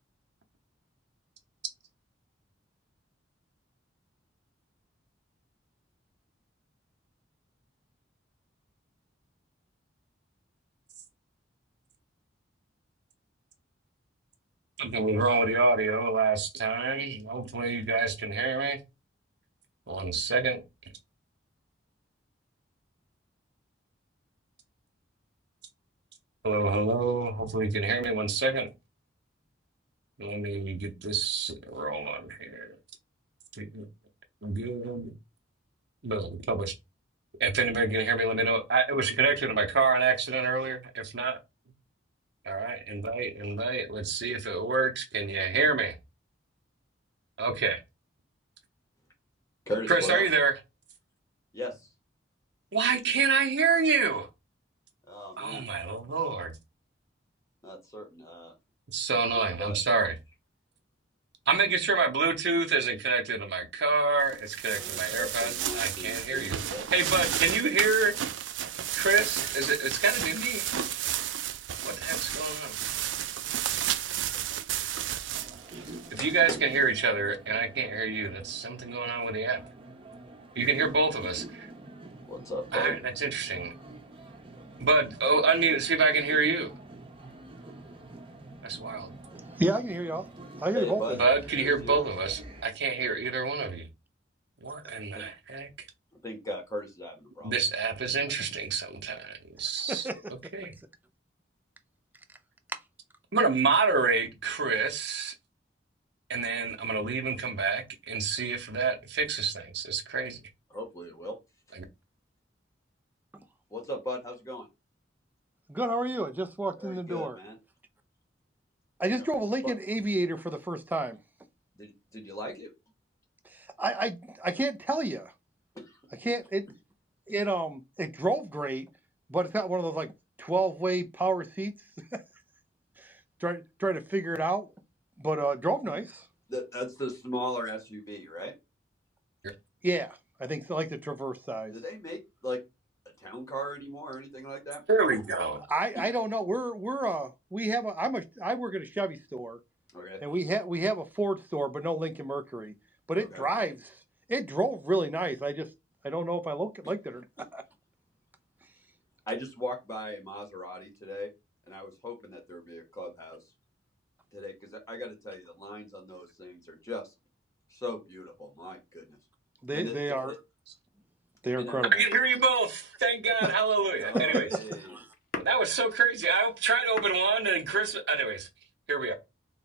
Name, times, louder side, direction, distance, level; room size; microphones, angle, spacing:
voice 1, 14.8-18.8 19.9-20.6 26.4-28.7 30.2-32.8 33.6-33.9 34.4-35.1 36.0-36.7 37.4-41.4 42.4-45.9 47.4-47.8 49.9-50.5 52.7-54.3 55.4-56.5 58.9-60.2 61.5-66.5 66.9-68.1 68.9-70.7 71.8-72.7 76.1-79.6 80.6-81.7 82.7-83.7 84.8-86.7 88.6-89.1 91.2-93.9 94.6-95.7 97.4-100.1 100.5-100.7 103.3-105.3 106.3-110.4 111.8-111.9 144.9-145.6 171.9-174.5 175.4-178.5 178.9-179.1, right 4 dB, 65° right, 0.8 m, -27 dB
voice 2, 49.7-50.2 51.5-51.9 55.1-55.7 57.6-58.5 59.2-59.8 64.7-67.7 69.4-69.5 75.8-76.6 82.2-82.9 90.7-91.2 91.6-92.0 95.1-95.3 96.1-97.6 110.7-111.4 113.7-114.7 116.8-117.6 119.1-119.3 119.6-119.7 121.8-122.7 125.7-126.0 135.8-136.0 136.5-138.5 141.7-142.6 143.2-144.8 149.9-150.2 153.3-153.4 159.3-161.3 161.7-163.4 164.3-167.1 167.7-169.2 169.7-170.4 171.6-171.9 174.0-175.0, equal, 20° left, 0.9 m, -38 dB
sound 1, 64.3-76.8, right 11 dB, 90° right, 0.4 m, -33 dB
sound 2, 75.3-92.6, right 2 dB, 30° right, 0.8 m, -47 dB
voice 3, 89.5-90.3 90.6-91.0 99.9-100.1 115.7-117.4 119.0-121.2 123.5-125.3 126.2-126.7 127.3-128.9 129.3-130.1 130.4-131.7 133.0-133.1 133.4-134.7 135.2-136.2 139.8-141.7 145.7-149.6 150.2-152.7 153.1-154.0 154.3-155.7 156.0-157.2 157.5-157.6 169.6-170.3 171.4-171.9 174.1-174.2 174.9-175.0, right 2 dB, 10° right, 0.4 m, -30 dB
sound 3, 172.1-176.4 176.7-177.1, left 3 dB, 55° left, 0.7 m, -42 dB
3.9 x 2.2 x 4.1 m
head